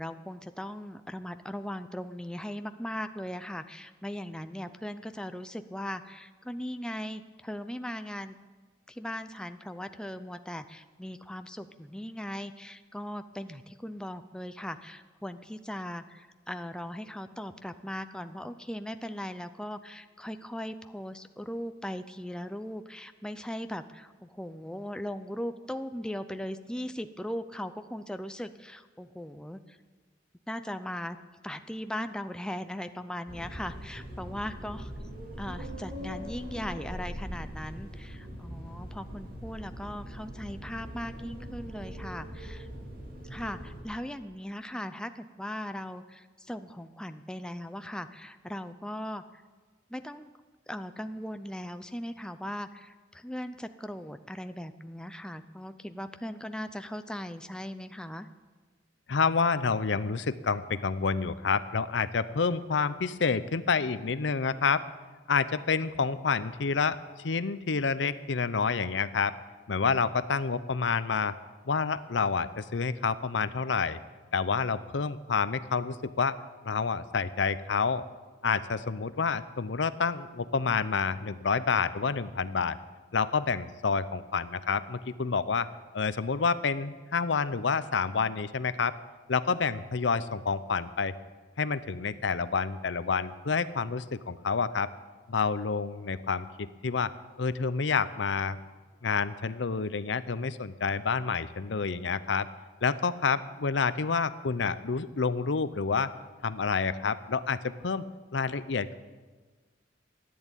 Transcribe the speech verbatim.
เราคงจะต้องระมัดระวังตรงนี้ให้มากๆเลยอะค่ะไม่อย่างนั้นเนี่ยเพื่อนก็จะรู้สึกว่าก็นี่ไงเธอไม่มางานที่บ้านฉันเพราะว่าเธอมัวแต่มีความสุขอยู่นี่ไงก็เป็นอย่างที่คุณบอกเลยค่ะควรที่จะเอ่อรอให้เขาตอบกลับมาก่อนว่าโอเคไม่เป็นไรแล้วก็ค่อยๆโพสต์รูปไปทีละรูปไม่ใช่แบบโอ้โฮลงรูปตู้มเดียวไปเลยยี่สิบรูปเขาก็คงจะรู้สึกโอ้โฮน่าจะมาปาร์ตีบ้านเราแทนอะไรประมาณเนี้ยค่ะเพราะว่าก็อ่าจัดงานยิ่งใหญ่อะไรขนาดนั้นอ๋อพอคุณพูดแล้วก็เข้าใจภาพมากยิ่งขึ้นเลยค่ะ ค่ะแล้วอย่างเนี้ยค่ะถ้าเกิดว่าเราส่งของขวัญไปแล้วอะค่ะเราก็ไม่ต้องเอ่อกังวลแล้วใช่ไหมคะว่าเพื่อนจะโกรธอะไรแบบเนี้ยค่ะก็คิดว่าเพื่อนก็น่าจะเข้าใจใช่ไหมคะถ้าว่าเรายังรู้สึกกังเป็นกังวลอยู่ครับเราอาจจะเพิ่มความพิเศษขึ้นไปอีกนิดหนึ่งนะครับอาจจะเป็นของขวัญทีละชิ้นทีละเล็กทีละน้อยอย่างเงี้ยครับเหมือนว่าเราก็ตั้งงบประมาณมาว่าเราอะจะซื้อให้เขาประมาณเท่าไรแต่ว่าเราเพิ่มความให้เขารู้สึกว่าเราอะใส่ใจเขาอาจจะสมมุติว่าสมมุติว่าตั้งงบประมาณมาหนึ่งร้อยบาทหรือว่าหนึ่งพันบาทเราก็แบ่งซอยของขวัญนะครับเมื่อกี้คุณบอกว่าเอ่อสมมุติว่าเป็นห้าวันหรือว่าสามวันนี้ใช่ไหมครับ เราก็แบ่งทยอยส่งของขวัญไปให้มันถึงในแต่ละวันแต่ละวันเพื่อให้ความรู้สึกของเขาอะครับเบาลงในความคิดที่ว่าเออเธอไม่อยากมางานฉันเลยอะไรเงี้ยเธอไม่สนใจบ้านใหม่ฉันเลยอย่างเงี้ยครับแล้วก็ครับเวลาที่ว่าคุณอะรู้ลงรูปหรือว่าทำอะไรอะครับเราอาจจะเพิ่มรายละเอียด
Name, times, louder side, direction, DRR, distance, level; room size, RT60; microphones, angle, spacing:
voice 1, 0.0-8.4 8.9-29.8 30.5-31.2 31.4-34.9 35.4-42.7 43.2-49.4 49.9-50.3 50.7-58.3, equal, 5° left, 9 dB, 0.5 m, -39 dB
sound 1, 33.3-43.8, equal, 50° right, 2.9 m, -41 dB
voice 2, 59.1-64.8 65.3-69.3 69.7-71.4 71.7-74.0 74.3-76.4 76.6-78.0 78.4-82.8 83.1-85.7 85.9-88.9 89.3-91.1 91.6-94.9 95.3-97.1 97.4-98.6 99.0-102.5 102.8-106.1 106.4-108.9, left 5 dB, 75° left, 15 dB, 0.6 m, -28 dB
14.5 x 10.5 x 9.0 m, 1.4 s
head